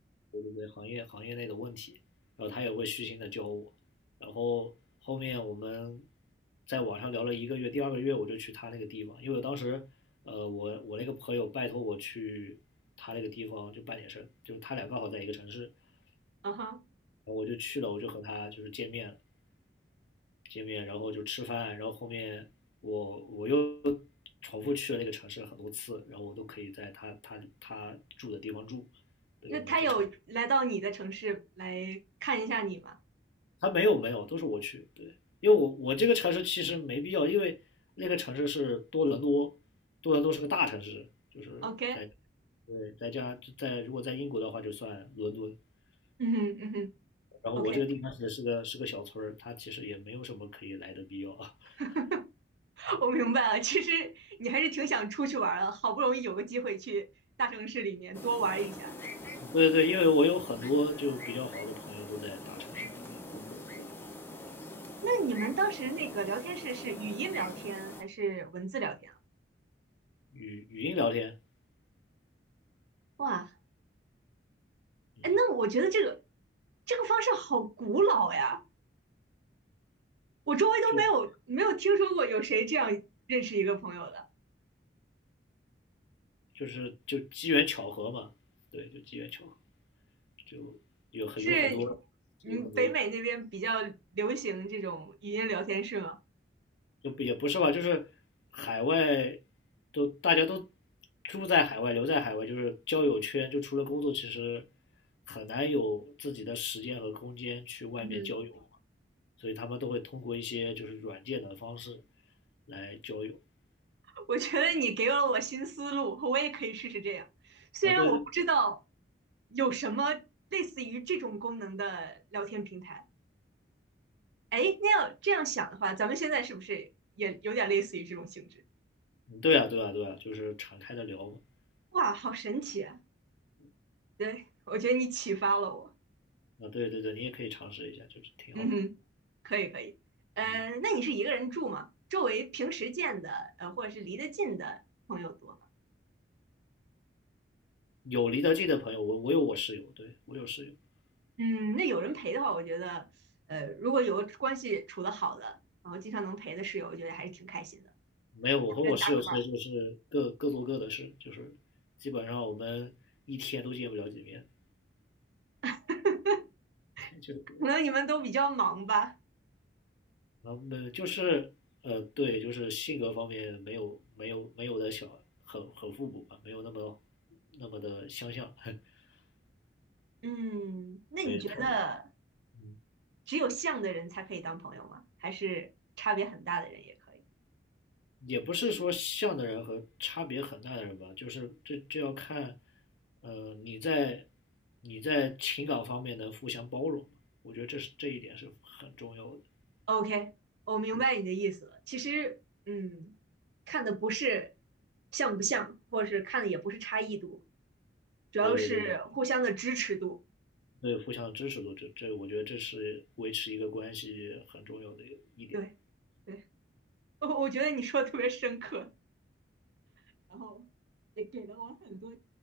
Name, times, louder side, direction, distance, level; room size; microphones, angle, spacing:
voice 1, 0.3-2.0 2.4-3.7 4.2-4.7 5.0-6.0 6.7-9.8 10.2-12.6 13.0-15.7 17.3-19.2 20.5-22.4 22.8-24.0 24.4-28.8 29.4-29.7 33.6-35.1 35.4-37.6 38.0-39.5 40.0-41.1 41.3-41.7 41.9-42.1 42.7-45.5 47.4-51.7 59.5-63.9 70.3-71.4 75.2-75.3 80.9-81.0 86.5-88.3 88.7-89.5 90.5-90.8 91.1-91.9 92.5-92.9 97.0-98.1 98.5-99.4 99.9-100.7 101.2-104.6 105.3-108.6 109.4-112.0 112.7-113.4 117.8-118.2 129.3-131.4 136.6-138.1 138.4-138.7 148.0-150.7 158.3-161.5 162.0-162.9 163.3-164.4 167.0-167.6 170.4-171.5 171.8-175.2 175.5-176.9 177.5-178.8 181.2-181.7 182.6-182.7 188.2-192.5 193.2-194.2 194.8-197.0 197.4-199.4 200.9-201.0 208.4-208.9 210.8-215.6, left 3 dB, 85° left, 0.5 m, -33 dB
voice 2, 16.4-16.8 29.5-33.0 41.6-42.0 46.2-46.9 47.6-47.8 51.8-52.3 52.8-57.1 57.4-58.9 65.0-69.1 73.2-73.5 75.2-76.2 76.9-78.6 80.5-83.0 83.3-84.3 91.4-91.9 92.4-96.2 108.0-108.3 114.2-117.3 117.7-118.8 119.5-120.2 120.5-123.0 124.5-126.9 127.2-128.5 131.9-133.0 134.2-135.9 138.5-138.9 139.4-139.9 140.4-144.8 145.1-145.6 151.4-153.1 153.5-155.6 155.8-157.7 158.8-159.4 165.6-166.5 167.0-167.1 167.6-169.1 180.2-182.0 183.3-185.7 186.0-187.2 199.9-200.3 200.7-202.4 202.7-203.1 203.7-204.5 205.1-207.4 208.3-210.2 215.5-215.7 216.3-216.4 217.2-218.9 220.3-220.7 221.2-222.2, right 4 dB, 70° right, 0.5 m, -31 dB
sound 1, 58.1-68.0, left 1 dB, 15° left, 0.4 m, -44 dB
3.5 x 2.4 x 2.6 m
head